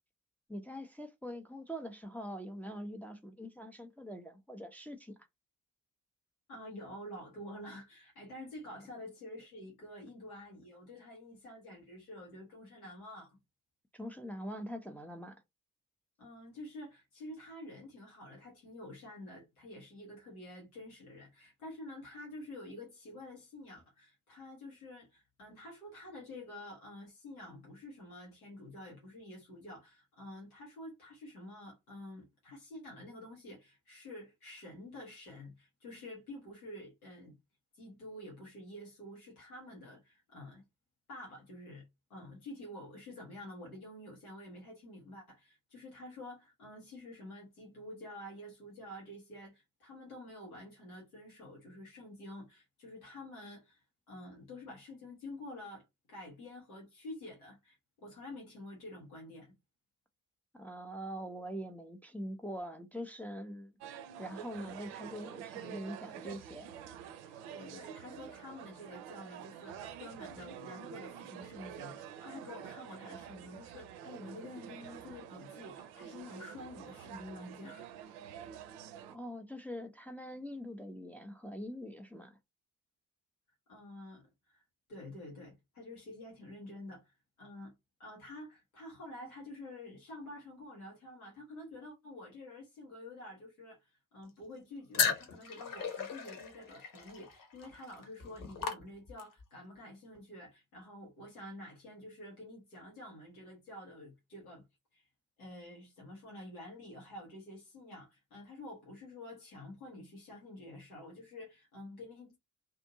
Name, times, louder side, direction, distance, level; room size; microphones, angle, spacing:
voice 1, 0.5-5.2 13.9-15.4 60.5-63.8 64.2-66.7 79.1-82.4, equal, 5° left, 0.5 m, -43 dB
voice 2, 6.5-13.4 16.2-37.4 37.7-40.6 41.1-59.5 67.2-78.5 83.7-84.2 84.5-84.6 84.9-87.7 88.0-104.6 104.9-105.1 105.4-112.4, left 1 dB, 85° left, 1.1 m, -49 dB
sound 1, 63.8-79.2, right 9 dB, 60° right, 0.6 m, -48 dB
sound 2, 94.9-99.4, left 6 dB, 50° left, 1.1 m, -36 dB
2.7 x 2.6 x 2.6 m
figure-of-eight pair, 45°, 43 cm